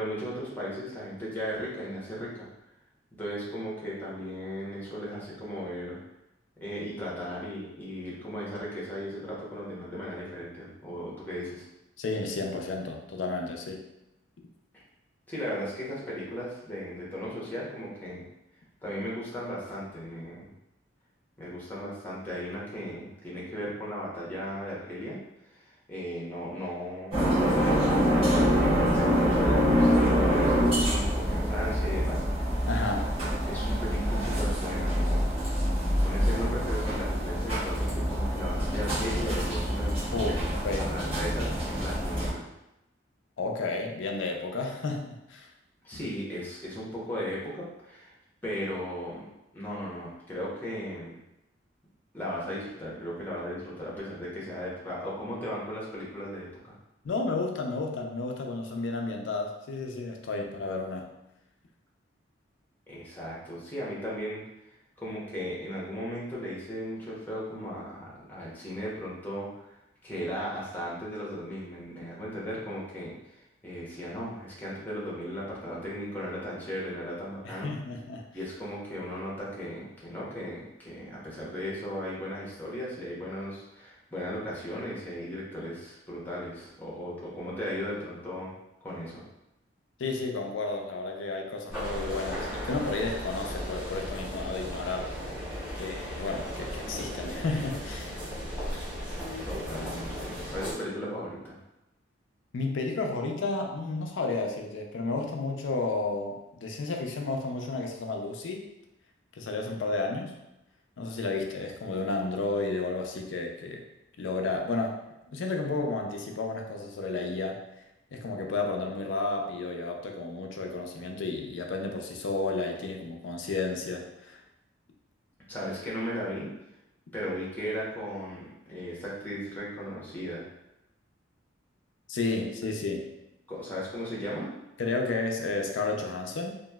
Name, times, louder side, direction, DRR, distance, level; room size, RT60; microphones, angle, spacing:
voice 1, 0.0-2.5 3.2-6.0 6.6-11.7 14.7-14.8 15.3-18.2 18.8-20.5 21.4-25.2 25.4-28.1 28.4-32.3 32.8-33.0 33.5-35.6 36.0-39.9 40.3-40.4 40.7-42.5 45.8-48.1 48.4-51.2 52.1-56.8 62.9-64.4 65.0-77.7 78.3-88.5 88.8-89.2 99.4-101.6 125.5-126.5 127.1-130.4 133.5-134.5, equal, 10° left, -6 dB, 0.7 m, -36 dB
voice 2, 12.0-13.8 32.7-33.1 40.1-40.9 43.4-45.5 57.0-61.1 77.4-78.3 90.0-95.1 95.8-98.2 102.5-108.7 109.4-110.4 111.0-113.8 114.2-115.0 115.3-117.6 118.1-124.4 132.1-133.0 134.8-136.6, left 3 dB, 75° left, 3 dB, 0.4 m, -32 dB
sound 1, 27.1-42.3, equal, 30° right, 1.0 m, -26 dB
sound 2, 91.7-100.7, equal, 5° right, 1.5 m, -36 dB
3.0 x 2.5 x 2.3 m, 0.89 s
head